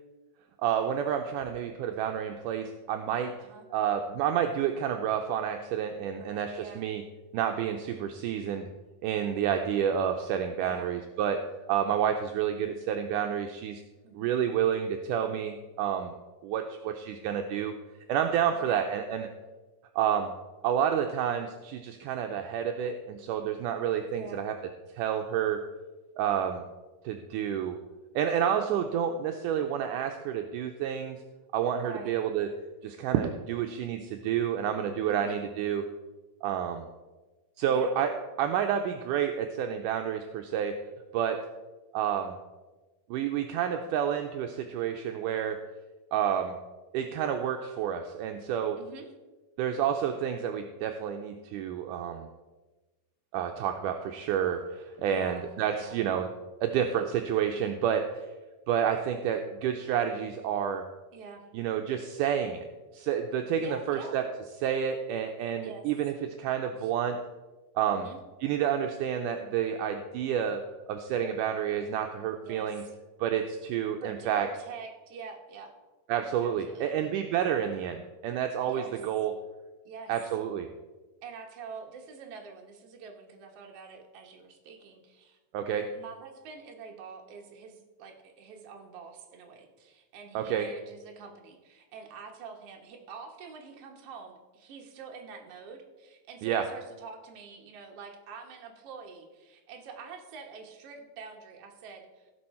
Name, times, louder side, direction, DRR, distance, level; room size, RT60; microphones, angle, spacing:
voice 1, 0.6-7.0 7.3-8.7 9.0-13.8 14.2-16.1 16.4-17.7 18.1-19.3 20.0-20.4 20.6-24.5 24.9-25.6 26.2-26.6 27.0-27.8 28.2-31.2 31.5-32.5 32.8-35.8 36.4-36.9 37.6-40.8 41.1-41.5 41.9-42.4 43.1-45.6 46.1-46.6 46.9-48.8 49.6-52.3 53.3-56.3 56.6-58.3 58.7-60.9 61.5-62.6 62.9-64.2 64.6-67.2 67.8-68.1 68.4-72.8 73.2-74.5 76.1-79.3 80.1-80.7 85.5-85.9 90.3-90.7 96.4-96.7, right 9 dB, 80° right, 5 dB, 2.0 m, -29 dB
voice 2, 6.2-6.8 10.5-10.9 14.0-14.4 18.5-18.8 24.1-24.5 31.8-32.1 35.1-35.4 37.7-37.9 48.8-49.1 55.0-55.5 55.7-56.0 61.1-61.5 63.6-64.2 65.6-65.8 66.8-66.9 67.9-68.2 72.4-72.9 73.9-75.7 76.4-77.0 78.6-78.9 79.9-80.2 81.2-85.4 85.9-102.3, right 5 dB, 55° right, 1 dB, 1.9 m, -46 dB
16.0 x 6.2 x 4.3 m, 1.2 s
omnidirectional pair, 3.9 m